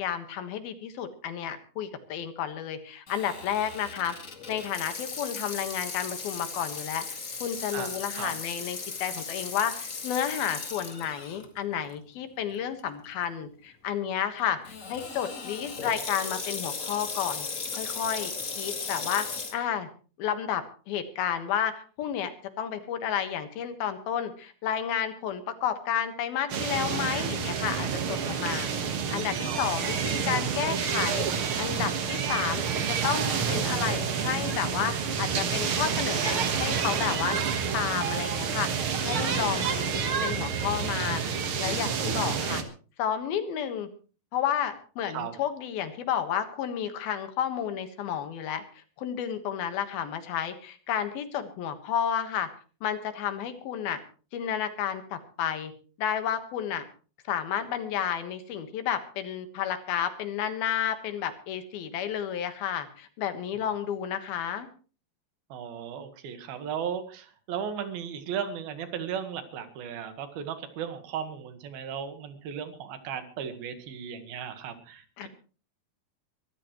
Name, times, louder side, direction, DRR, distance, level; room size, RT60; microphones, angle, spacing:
voice 1, 0.0-4.2 4.5-17.5 17.7-19.3 19.5-19.9 20.2-22.3 22.6-28.7 29.1-32.6 33.0-41.2 41.6-42.6 43.0-43.9 44.3-48.6 49.0-52.5 52.8-54.0 54.3-55.7 56.0-56.8 57.3-64.7 75.2-75.3, left 9 dB, 85° left, 9 dB, 3.4 m, -31 dB
Water tap faucet / Sink (filling or washing), 3.1-11.5 11.9-12.0 12.8-13.1 14.6-19.5, left 4 dB, 35° left, 1.2 m, -37 dB
voice 2, 7.7-8.4 29.5-30.0 45.1-45.3 65.5-75.3, right 8 dB, 85° right, 9 dB, 3.5 m, -36 dB
sound 1, 26.5-42.6, right 6 dB, 55° right, 1.6 m, -29 dB
23.0 x 14.5 x 3.1 m, 0.38 s
omnidirectional pair, 4.2 m